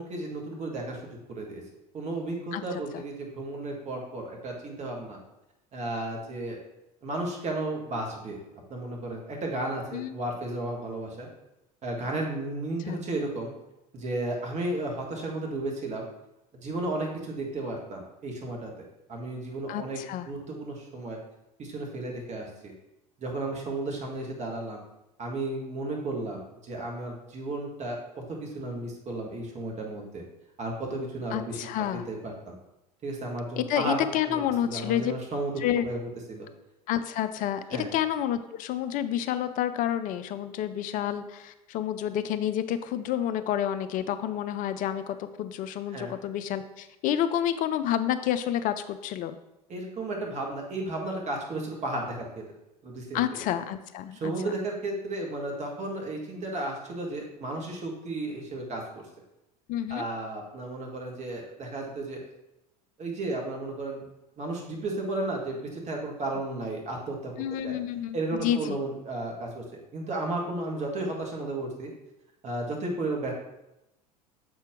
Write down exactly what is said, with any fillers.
কে যে নতুন করে দেখার সুযোগ করে দিয়েছে। কোন অভিজ্ঞতা আচ্ছা, আচ্ছা। বলতে গিয়ে যে ভ্রমণের পর, পর একটা চিন্তাভাবনা আ যে মানুষ কেন বাঁচবে? আপনার মনে করেন একটা গান আছে হুম। 'ওয়ারফেজের অভাব ভালোবাসা'। আ গানের মিনিংটা আচ্ছা। হচ্ছে এরকম যে আমি আ হতাশার মধ্যে ডুবেছিলাম। জীবনে অনেক কিছু দেখতে পারতাম এই সময়টাতে। আমি জীবনে অনেক আচ্ছা। গুরুত্বপূর্ণ সময় পিছনে ফেলে রেখে আসছি। যখন আমি সমুদ্রের সামনে এসে দাঁড়ালাম, আমি মনে করলাম যে আমার জীবনটা কত কিছু না মিস করলাম এই সময়টার মধ্যে। আর কত কিছু না আরো বেশি আচ্ছা। পেতে পারতাম। ঠিক আছে? আমার জন্য এটা পাহাড় এটা কেন দেখতে মনে পারতেছিলাম। হচ্ছিল এই আমি যে যেন সমুদ্র সমুদ্রের পার হয়ে যেতেছিল। আচ্ছা, আচ্ছা। এটা হ্যাঁ। কেন মনে হচ্ছিল? সমুদ্রের বিশালতার কারণে? সমুদ্রের বিশাল সমুদ্র দেখে নিজেকে ক্ষুদ্র মনে করে অনেকে। তখন মনে হয় যে আমি কত ক্ষুদ্র, সমুদ্র হ্যাঁ। কত বিশাল। এরকমই কোন ভাবনা কি আসলে কাজ করছিল? এরকম একটা ভাবনা, এই ভাবনাটা কাজ করেছিল পাহাড় দেখার ক্ষেত্রে রিসেন্টলি। আচ্ছা, আচ্ছা, সমুদ্র আচ্ছা। দেখার ক্ষেত্রে মানে তখন এই চিন্তাটা আসছিল যে মানসিক শক্তি হিসেবে কাজ করছে। হুম, আ হুম। আপনার মনে করেন যে দেখা যেত যে এই যে আপনার মনে করেন মানুষ ডিপ্রেশন এ পড়ে না যে বেঁচে থাকার কোন কারণ নাই, আত্মহত্যা হুম, করতে হুম, চায়। হুম, হুম, হুম। এরকম জি, একটা জি। প্রলোভন আ কাজ করছে। কিন্তু আমার কোন আমি যতই হতাশার মধ্যে পড়ছি, আ যতই পরিবার ব্য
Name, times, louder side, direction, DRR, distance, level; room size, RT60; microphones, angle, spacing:
voice 1, 0.0-1.6 1.9-5.2 5.7-6.6 7.0-8.4 8.7-11.3 11.8-13.5 13.9-16.1 16.6-18.7 19.1-20.0 20.3-21.2 21.6-22.7 23.2-24.8 25.2-30.2 30.6-32.5 33.0-35.5 35.8-36.5 37.7-37.9 45.9-46.1 49.7-52.4 52.8-53.4 54.1-59.0 59.9-62.2 63.0-64.1 64.4-67.3 67.6-67.8 68.1-69.6 69.9-71.9 72.4-73.3, right 2 dB, 35° right, 0 dB, 1.6 m, -33 dB
voice 2, 19.7-20.3 31.3-32.0 33.6-35.1 35.6-35.9 36.9-49.4 53.1-54.3 59.7-60.1 67.4-68.8, left 10 dB, 40° left, 10 dB, 0.5 m, -29 dB
6.8 x 4.3 x 3.6 m, 0.90 s
figure-of-eight pair, 75°, 21 cm